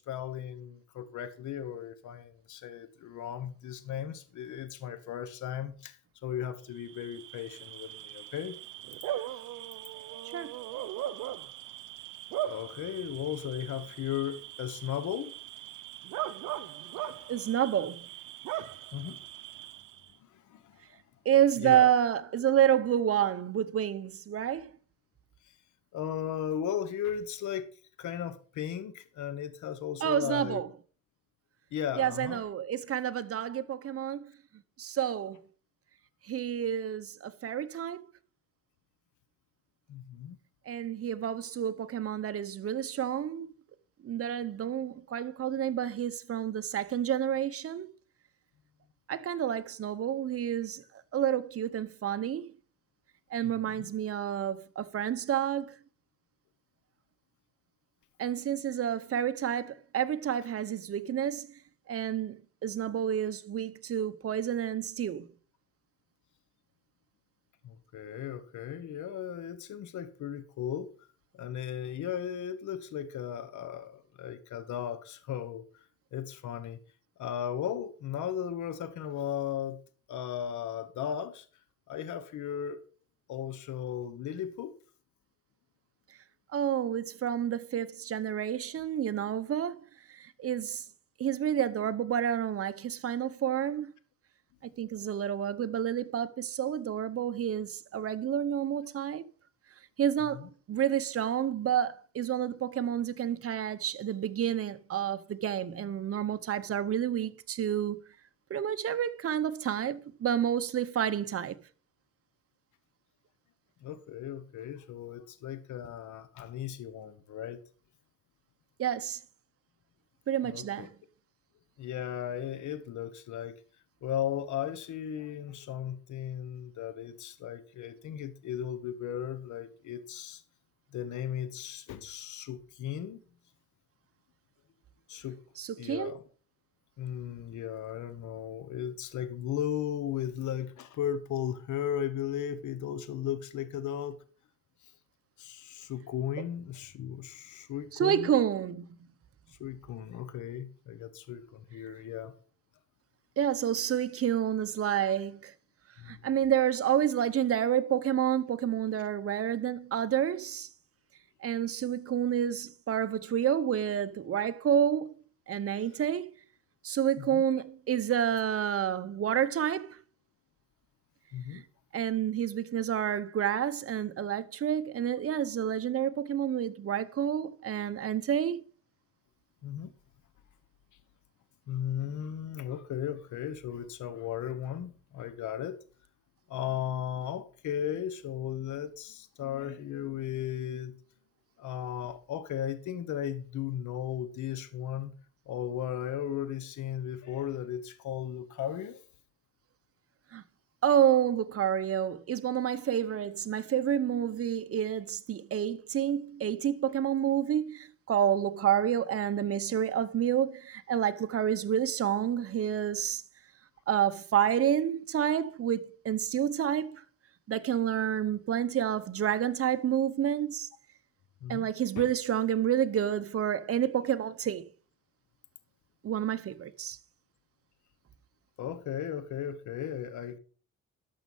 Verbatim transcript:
spelling correctly or if I said wrong these names. It- It's my first time, so you have to be very patient with me, okay? Sure. Okay, also I have here a snubble. Snubble Hmm. is Yeah. the is a little blue one with wings, right? Uh, well, here it's like kind of pink, and it has also Oh, like Snubble. yeah, Yes, uh I huh. know. It's kind of a doggy Pokemon. So he is a fairy type, Hmm. and he evolves to a Pokemon that is really strong. That I don't quite recall the name, but he's from the second generation. I kind of like Snowball. He's a little cute and funny, and reminds me of a friend's dog. And since it's a fairy type, every type has its weakness, and Snubble is weak to poison and steel. Okay, okay, yeah, it seems like pretty cool, and uh, yeah, it looks like a, a like a dog, so it's funny. Uh, well, now that we're talking about uh, dogs, I have here also Lilliput. Oh, it's from the fifth generation, Unova. Is he's really adorable, but I don't like his final form. I think it's a little ugly, but Lillipup is so adorable. He is a regular normal type. He's not really strong, but is one of the Pokemons you can catch at the beginning of the game. And normal types are really weak to pretty much every kind of type, but mostly fighting type. Okay, okay, so it's like a, an easy one, right? Yes, pretty much that. Okay. Yeah, it, it looks like. Well, I see something that it's like I think it, it will be better. Like it's the name. It's it's Sukin. Suk. Sukin? Yeah. Mm, yeah. I don't know. It's like blue with like purple hair. I believe it also looks like a dog. Sukuin. Su, Suikun. Suicune. Suikun. Okay, I got Suikun here. Yeah. Yeah, so Suicune is like I mean, there's always legendary Pokemon, Pokemon that are rarer than others. And Suicune is part of a trio with Raikou and Entei. Suicune is a water type, Hmm. and his weaknesses are grass and electric. And it, yeah, it's a legendary Pokemon with Raikou and Entei. Hmm. Mm, okay, okay. So it's a water one. I got it. Uh, okay. So let's start here with. Uh, okay, I think that I do know this one, or what I already seen before. That it's called Lucario. Oh, Lucario is one of my favorites. My favorite movie is the eighteenth, eighteenth Pokemon movie called Lucario and the Mystery of Mew. And like Lucario is really strong. His uh, fighting type with and steel type that can learn plenty of dragon type movements. And like he's really strong and really good for any Pokemon team. One of my favorites. Okay, okay, okay. I,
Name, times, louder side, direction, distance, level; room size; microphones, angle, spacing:
voice 1, 0.0-8.6 12.5-15.4 16.6-17.3 18.9-19.2 20.3-20.8 21.6-21.9 25.9-27.7 28.0-30.6 31.7-32.4 39.9-40.4 53.4-53.9 67.6-70.9 71.3-75.6 76.1-76.8 77.2-79.8 80.1-81.5 81.9-82.8 83.3-84.7 100.3-100.5 113.8-117.6 120.4-120.9 121.8-123.6 124.0-130.4 130.9-133.2 135.1-135.4 135.8-136.2 137.0-144.2 145.4-148.4 149.6-152.3 156.0-156.2 167.2-167.4 171.3-171.6 179.6-179.9 181.7-185.8 186.5-190.9 191.6-195.1 195.5-199.0 221.4-221.7 222.0-222.1 228.6-230.4, left 10 dB, 75° left, 1.2 m, -36 dB
Bark / Cricket, 6.8-20.1, right 13 dB, 85° right, 0.7 m, -40 dB
voice 2, 17.3-18.0 21.2-24.7 30.0-30.7 32.0-34.3 34.8-35.4 36.3-38.1 40.7-43.5 44.0-47.9 49.1-50.8 51.1-52.5 53.3-55.7 58.2-61.5 61.9-65.3 86.5-89.8 90.1-90.8 91.2-93.9 94.8-99.2 100.0-108.0 108.5-111.6 118.8-119.2 120.3-120.9 135.6-136.1 147.9-148.9 153.4-155.5 156.1-160.7 161.4-165.2 165.5-166.3 166.8-170.0 171.5-171.6 171.9-178.6 200.3-200.4 200.8-213.2 213.9-217.0 217.5-220.7 221.5-224.6 226.0-227.0, right 10 dB, 50° right, 0.9 m, -29 dB
12.0 x 6.4 x 5.5 m
cardioid pair, 90°, 30 cm